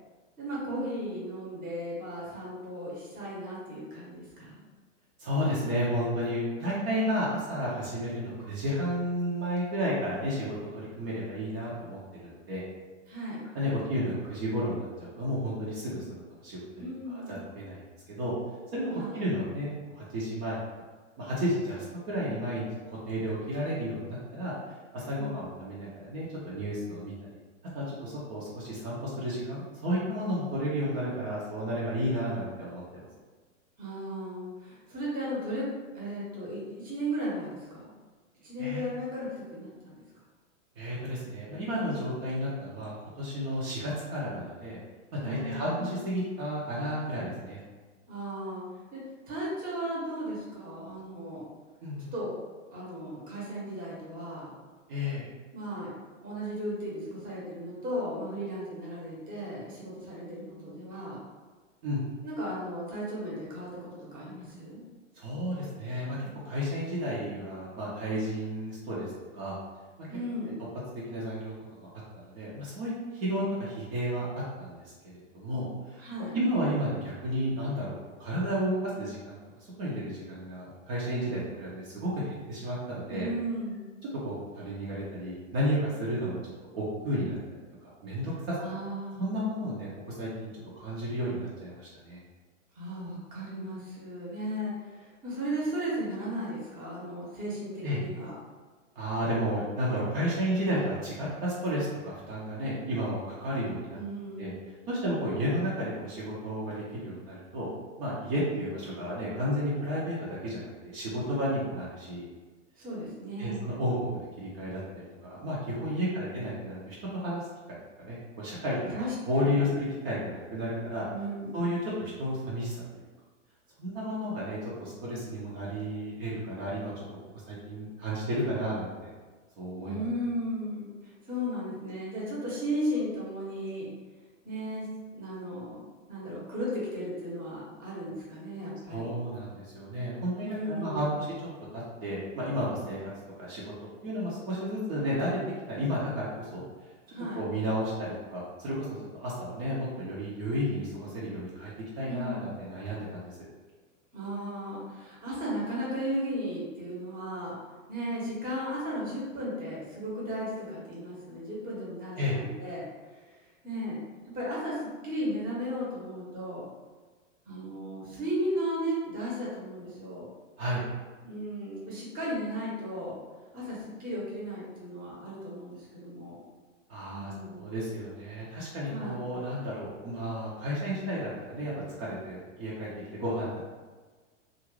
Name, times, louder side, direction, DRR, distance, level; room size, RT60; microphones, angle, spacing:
voice 1, 0.4-4.6 13.1-13.4 16.8-17.4 18.9-19.2 25.1-25.4 33.8-35.7 35.9-37.9 38.4-40.0 45.2-46.0 48.1-48.6 48.9-51.5 52.1-52.3 52.7-54.5 55.5-56.0 56.2-61.2 62.2-64.8 70.1-70.6 76.0-76.3 83.1-83.8 88.6-89.3 92.7-98.4 103.9-104.6 112.8-113.7 116.0-116.3 118.9-119.7 121.1-121.6 129.8-133.9 134.4-134.9 135.1-139.1 140.4-141.1 147.1-147.4 152.1-152.5 154.1-157.6 157.9-166.7 167.5-170.3 171.2-173.2 173.5-176.4 177.1-177.7 178.9-179.2, equal, 20° right, -6 dB, 1.1 m, -35 dB
voice 2, 5.2-12.7 13.5-18.3 18.7-20.6 21.2-24.5 24.9-27.3 27.7-33.1 38.6-38.8 40.8-44.8 45.1-47.6 51.8-52.1 54.9-55.2 61.8-62.0 65.1-66.2 66.4-69.6 70.0-70.1 70.4-70.5 71.1-71.9 72.1-74.8 75.1-76.1 76.3-79.4 79.8-83.3 84.2-86.4 86.7-87.4 88.0-88.6 89.2-89.9 90.2-90.5 90.8-92.2 97.8-98.0 98.9-104.0 104.4-104.5 104.9-107.7 108.0-112.3 113.4-117.5 118.0-119.0 119.3-121.1 121.5-123.0 123.8-127.0 127.3-129.1 129.6-130.0 138.9-141.3 141.7-143.1 143.4-143.7 144.0-145.4 145.7-146.6 147.3-153.4 162.1-162.4 170.6-170.8 176.9-181.7 182.0-183.6, equal, 45° right, -7 dB, 0.9 m, -32 dB
2.8 x 2.5 x 3.1 m, 1.3 s
hypercardioid pair, 105°, 39 cm